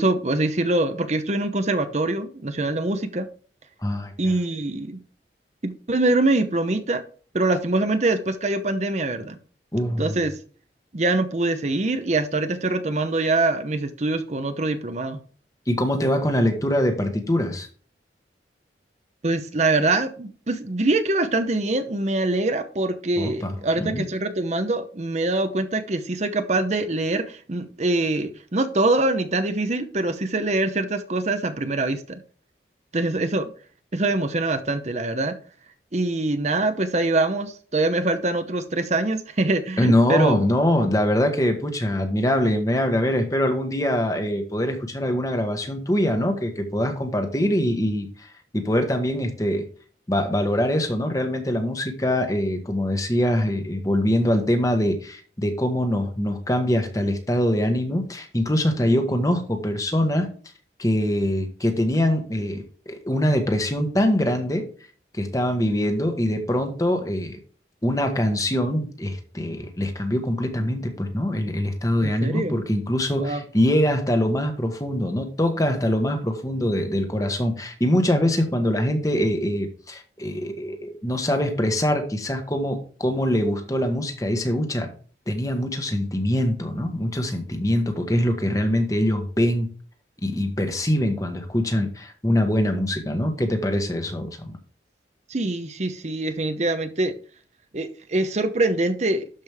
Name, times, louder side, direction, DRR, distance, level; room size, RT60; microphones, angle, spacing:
voice 1, 0.0-3.3 4.2-5.0 5.6-7.0 7.3-9.4 10.0-10.3 10.9-15.2 19.2-32.0 32.9-33.5 33.9-35.3 35.9-40.4 72.0-72.6 73.2-73.4 95.3-97.1 97.7-99.2, right 2 dB, 40° right, 8 dB, 0.8 m, -24 dB
voice 2, 3.8-4.3 9.7-10.2 15.7-17.7 23.2-24.0 39.8-49.6 50.1-60.3 60.8-64.6 65.1-67.4 67.8-84.9 85.3-89.7 90.2-94.6, left 1 dB, 20° left, 5 dB, 1.5 m, -23 dB
12.5 x 5.2 x 3.5 m, 0.41 s
head